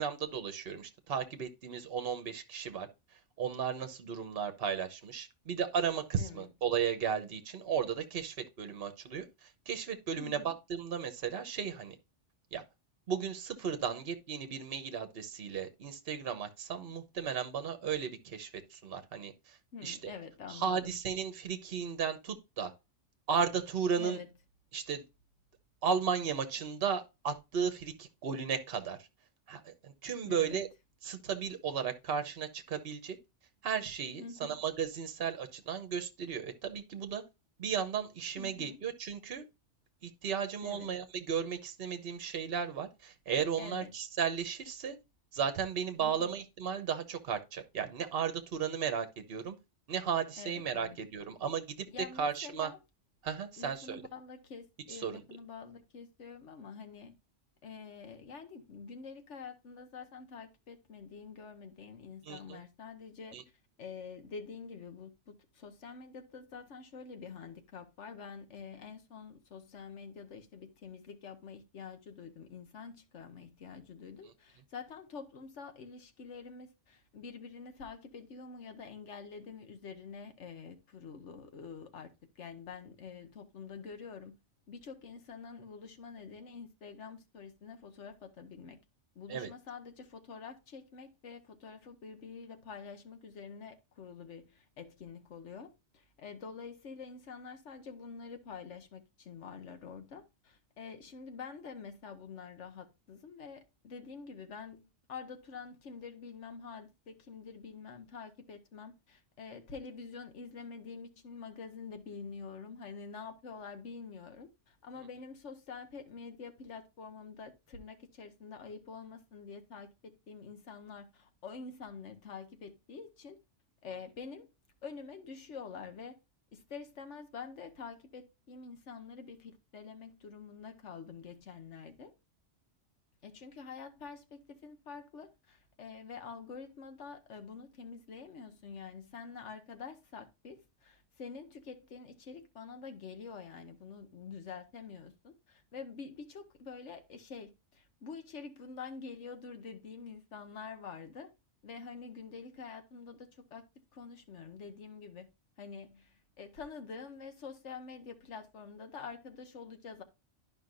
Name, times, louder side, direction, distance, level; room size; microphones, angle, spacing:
voice 1, 0.0-2.9 3.4-12.0 12.5-12.6 13.1-20.1 20.5-22.7 23.3-24.2 24.7-25.0 25.8-29.0 29.5-30.7 31.0-33.2 33.6-37.2 37.6-39.4 40.0-45.0 45.3-49.5 49.9-51.9 52.2-52.7 53.2-54.0 54.9-55.2 62.3-62.6 63.3-63.4 89.3-89.5, right 7 dB, 55° right, 1.1 m, -35 dB
voice 2, 6.2-6.5 10.1-10.5 19.7-21.0 24.0-24.3 30.2-30.6 34.2-34.6 38.4-38.8 40.6-40.9 43.6-43.9 46.0-46.3 50.4-51.0 51.9-52.8 53.6-57.1 57.6-63.4 63.8-84.3 84.7-88.8 89.1-123.4 123.8-124.5 124.8-126.2 126.5-132.1 133.2-151.3 151.6-153.7 153.9-155.3 155.6-160.0, left 5 dB, 75° left, 1.4 m, -47 dB
11.0 x 5.2 x 2.5 m
omnidirectional pair, 1.2 m